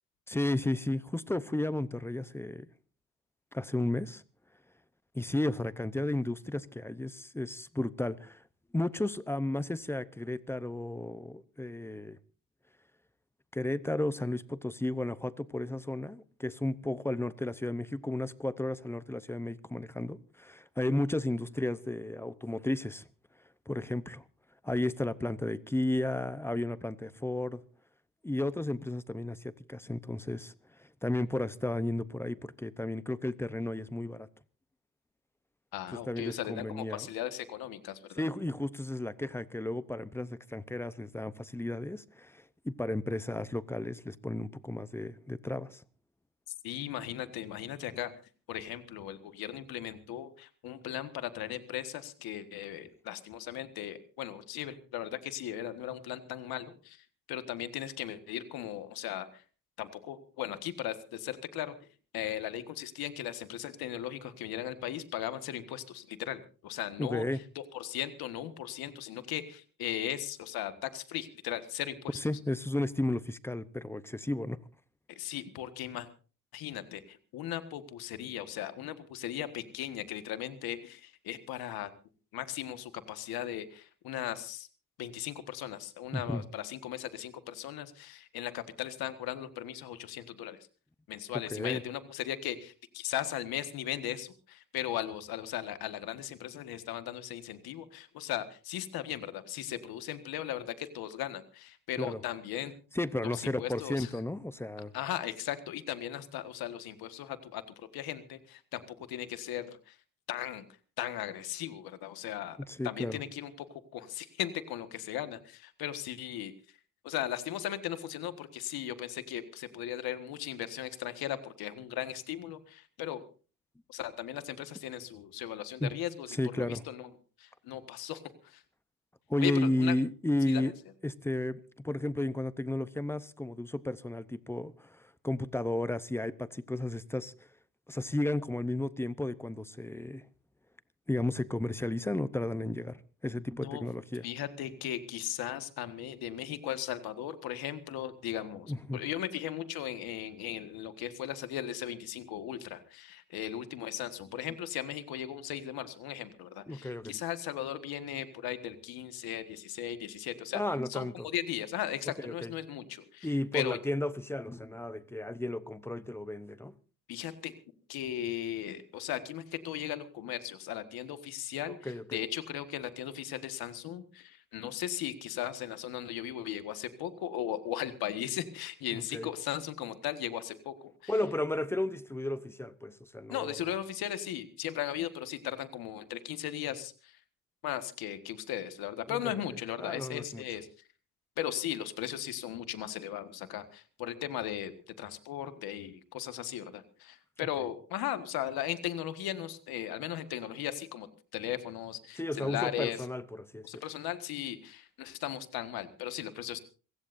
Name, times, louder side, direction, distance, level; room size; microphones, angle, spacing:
voice 1, 0.3-2.7 3.5-4.2 5.1-8.4 8.7-12.2 13.5-23.0 23.7-24.2 24.6-27.6 28.2-30.5 30.8-34.3 36.1-37.1 38.2-45.8 67.0-67.4 72.1-74.6 86.1-86.4 91.5-91.8 102.0-102.2 102.9-104.9 112.7-113.2 125.8-125.9 126.3-126.8 129.3-130.7 131.0-131.6 131.8-135.0 135.2-137.3 137.9-140.2 141.1-143.0 143.2-144.2 148.7-149.0 156.7-157.2 160.5-161.3 162.2-162.5 163.2-166.7 171.8-172.2 178.9-179.3 181.1-183.6 189.1-189.4 189.8-190.4 197.6-197.7 202.2-203.8, left 1 dB, 5° left, 0.7 m, -33 dB
voice 2, 35.7-38.2 46.6-48.1 48.5-59.4 59.8-61.7 62.1-72.2 75.1-76.1 76.5-81.9 82.3-84.7 85.0-90.6 91.1-102.7 103.2-104.1 104.9-110.0 110.3-110.7 111.0-112.6 112.8-116.5 117.0-123.2 123.9-127.1 127.4-128.6 129.4-129.5 129.8-130.0 130.5-130.7 143.6-143.8 144.2-160.6 160.9-163.8 167.1-167.5 167.9-181.1 183.3-187.2 187.6-190.7 191.4-203.0 203.6-206.6, left 12 dB, 85° left, 1.6 m, -37 dB
27.0 x 16.0 x 2.6 m
cardioid pair, 115°, 36 cm